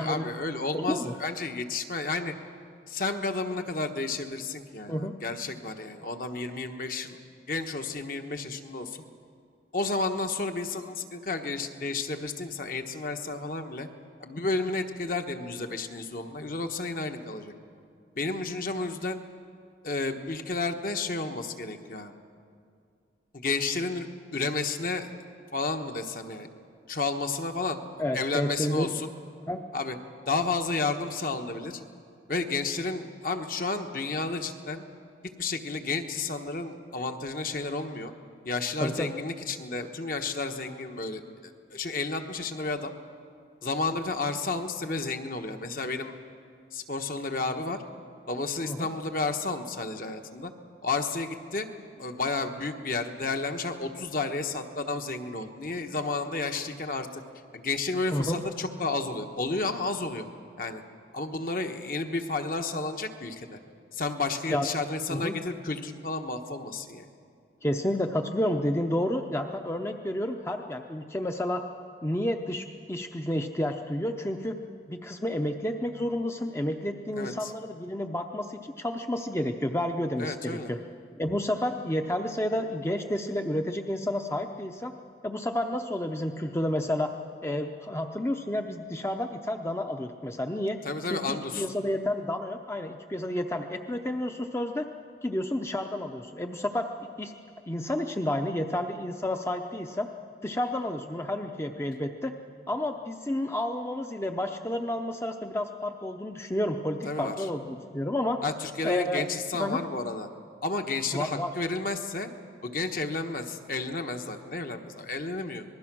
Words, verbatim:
Abi öyle olmaz. Bence yetişme yani sen bir adamı ne kadar değişebilirsin ki yani. Hı hı. Gerçek var yani. O adam yirmi yirmi beş yıl genç olsun, yirmi yirmi beş yaşında olsun. O zamandan sonra bir insanı nasıl ne kadar değiştirebilirsin ki sen eğitim versen falan bile bir bölümünü etki eder diyelim yüzde beşini, yüzde onuna. yüzde doksan yine aynı kalacak. Benim düşüncem o yüzden e, ülkelerde şey olması gerekiyor abi. Gençlerin üremesine falan mı desem yani. Çoğalmasına falan, evet, evlenmesine olsun. Abi daha fazla yardım sağlanabilir. Ve gençlerin, abi şu an dünyada cidden hiçbir şekilde genç insanların avantajına şeyler olmuyor. Yaşlılar evet, zenginlik içinde, tüm yaşlılar zengin böyle. Çünkü elli altmış yaşında bir adam zamanında bir tane arsa almışsa bile zengin oluyor. Mesela benim spor salonunda bir abi var. Babası İstanbul'da bir arsa almış sadece hayatında. O arsaya gitti, bayağı büyük bir yerde değerlenmiş. otuz daireye sattı, adam zengin oldu. Niye? Zamanında yaşlıyken artık. Gençlerin böyle fırsatları çok daha az oluyor. Oluyor ama az oluyor. Yani ama bunlara yeni bir faydalar sağlanacak bir ülkede. Sen başka ya, dışarıdan insanlar getirip kültür falan mahvolmasın yani. Kesinlikle katılıyorum. Dediğin doğru. Ya örnek veriyorum. Her yani ülke mesela niye dış iş gücüne ihtiyaç duyuyor? Çünkü bir kısmı emekli etmek zorundasın. Emekli ettiğin evet, insanlara da birine bakması için çalışması gerekiyor. Vergi ödemesi evet, gerekiyor. Öyle. E bu sefer yeterli sayıda genç nesile üretecek insana sahip değilsen e bu sefer nasıl oluyor bizim kültürde mesela e, hatırlıyorsun ya biz dışarıdan ithal dana alıyorduk mesela. Niye? Tabii tabii. İç piyasada yeterli dana yok. Aynen iç piyasada yeterli et üretemiyorsun sözde. Gidiyorsun dışarıdan alıyorsun. E bu sefer iş, insan için de aynı. Yeterli insana sahip değilsen dışarıdan alıyorsun. Bunu her ülke yapıyor elbette. Ama bizim almamız ile başkalarının alması arasında biraz fark olduğunu düşünüyorum. Politik tabii farklar var, olduğunu düşünüyorum ama... Yani Türkiye'de e, genç insan e, var bu arada. Ama gençlere hakkı verilmezse bu genç evlenmez. Evlenemez zaten. Ne evlenmez? Evlenemiyor.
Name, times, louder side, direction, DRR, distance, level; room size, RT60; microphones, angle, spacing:
voice 1, 0.0-2.3 2.9-7.2 7.5-9.0 9.7-13.9 14.2-17.5 18.1-19.2 19.8-22.1 23.3-24.1 24.3-25.1 25.5-26.5 26.9-27.8 28.1-29.1 29.7-29.9 30.3-31.8 32.3-34.8 35.4-38.1 38.4-42.9 43.6-46.1 46.7-47.8 48.3-50.5 50.8-51.7 52.0-57.2 57.5-60.3 60.6-60.8 61.1-63.6 63.9-67.1 77.2-77.5 80.2-80.7 90.8-91.7 107.0-107.5 108.4-110.3 110.6-112.3 112.6-115.6, left 3 dB, 50° left, 5 dB, 1.3 m, -32 dB
voice 2, 0.7-1.1 4.9-5.1 28.0-28.9 29.5-29.6 38.8-39.1 48.7-48.9 58.1-58.4 64.5-64.7 65.1-65.4 67.6-71.6 72.0-74.6 74.9-80.8 81.2-84.9 85.2-87.1 87.4-90.8 91.1-94.9 95.2-97.3 97.7-100.1 100.4-102.3 102.7-108.4 108.8-109.3 109.6-109.8 111.1-111.5, left 1 dB, 15° left, 5 dB, 0.7 m, -30 dB
26.5 x 20.5 x 6.2 m, 2.3 s
head